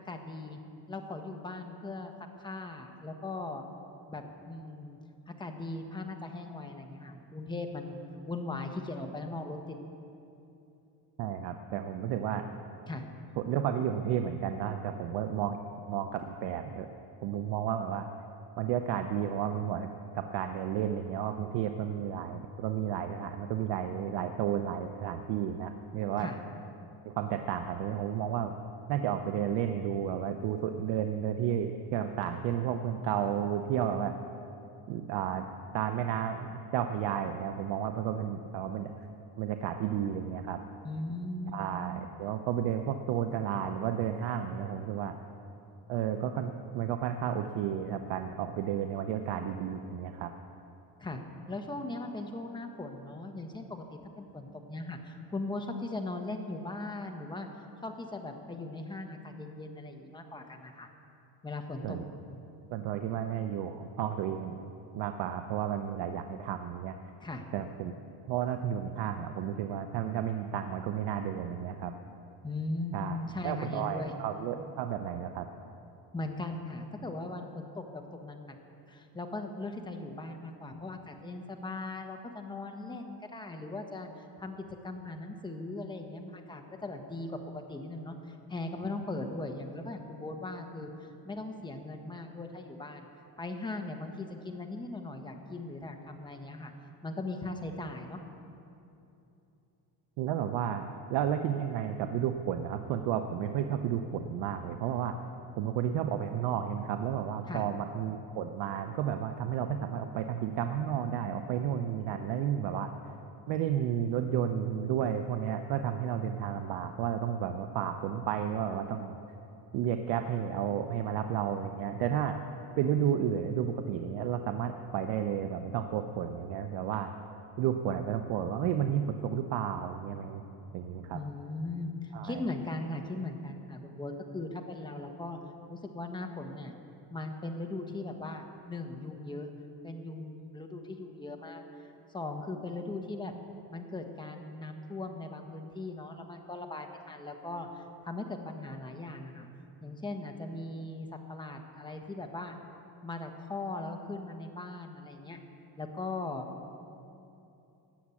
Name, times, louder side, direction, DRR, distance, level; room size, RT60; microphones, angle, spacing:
voice 1, 0.0-0.6 0.9-2.1 2.4-3.6 4.1-5.0 5.3-9.8 12.9-13.0 26.2-26.3 40.8-41.8 51.0-51.2 51.5-57.5 57.8-60.9 61.4-62.0 67.2-67.4 72.4-74.1 76.1-78.5 78.9-84.1 84.4-84.6 84.8-93.1 93.4-96.7 97.0-98.2 107.5-107.7 131.1-135.4 135.7-136.7 137.1-139.5 139.8-143.3 143.7-149.5 149.8-152.5 153.0-155.4 155.8-156.5, left 2 dB, 10° left, 4 dB, 1.2 m, -39 dB
voice 2, 11.2-12.5 13.4-15.6 15.9-16.9 17.2-18.1 18.6-26.3 27.0-28.5 28.9-34.2 34.9-35.5 35.7-38.9 39.4-40.6 41.5-45.2 45.9-50.3 61.8-62.0 62.7-64.6 64.9-67.0 67.5-67.9 68.3-71.9 72.9-73.2 73.4-75.5 100.2-105.2 105.6-112.9 113.5-119.2 119.7-122.4 122.8-127.1 127.6-130.4 130.7-131.2 132.1-132.4, right 9 dB, 85° right, 7 dB, 0.8 m, -32 dB
17.5 x 7.3 x 8.4 m, 2.8 s
cardioid pair, 135°, 40 cm